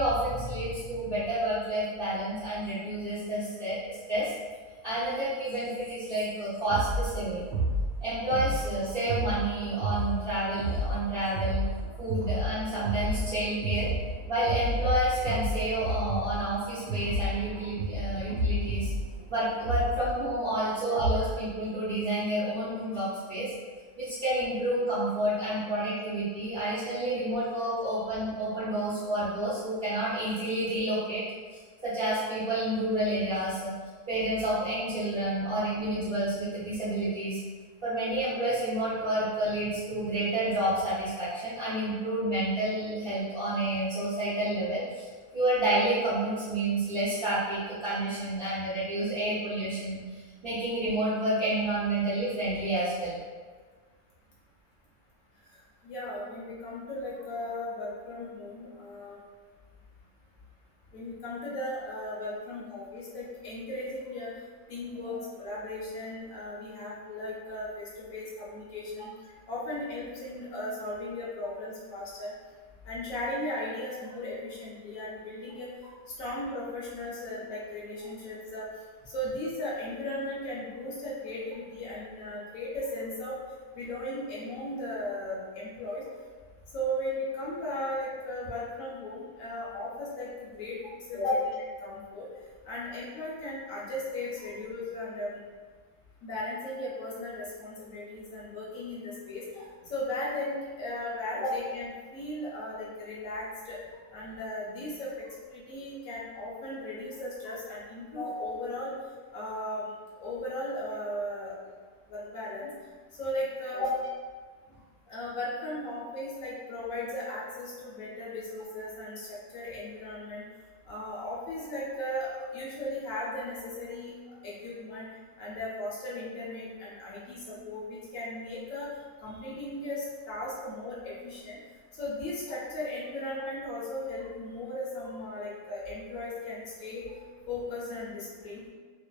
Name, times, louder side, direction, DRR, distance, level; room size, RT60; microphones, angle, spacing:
voice 1, 0.0-4.3 4.8-7.5 8.0-11.6 12.0-13.9 14.3-18.9 19.3-23.5 24.0-31.2 31.8-33.7 34.1-37.4 37.8-45.1 45.3-50.0 50.4-53.1 65.1-65.2 91.2-91.3, right 1 dB, 50° right, -12 dB, 0.7 m, -29 dB
sound 1, 6.7-21.5, equal, 80° right, 1.1 m, -31 dB
voice 2, 55.8-59.2 60.9-64.3 64.7-69.1 69.5-72.3 72.9-75.7 76.2-78.6 79.1-83.4 83.7-86.0 86.7-90.8 91.1-91.5 91.8-92.3 92.6-95.4 96.2-99.4 99.9-103.8 104.1-109.0 109.3-109.9 110.2-111.5 112.1-112.7 113.1-114.0 115.1-120.4 120.9-124.1 124.4-125.1 125.4-128.9 129.2-131.6 132.0-137.1 137.5-138.6, left 1 dB, 70° left, -6 dB, 0.9 m, -36 dB
2.6 x 2.1 x 2.2 m, 1.5 s
omnidirectional pair, 1.6 m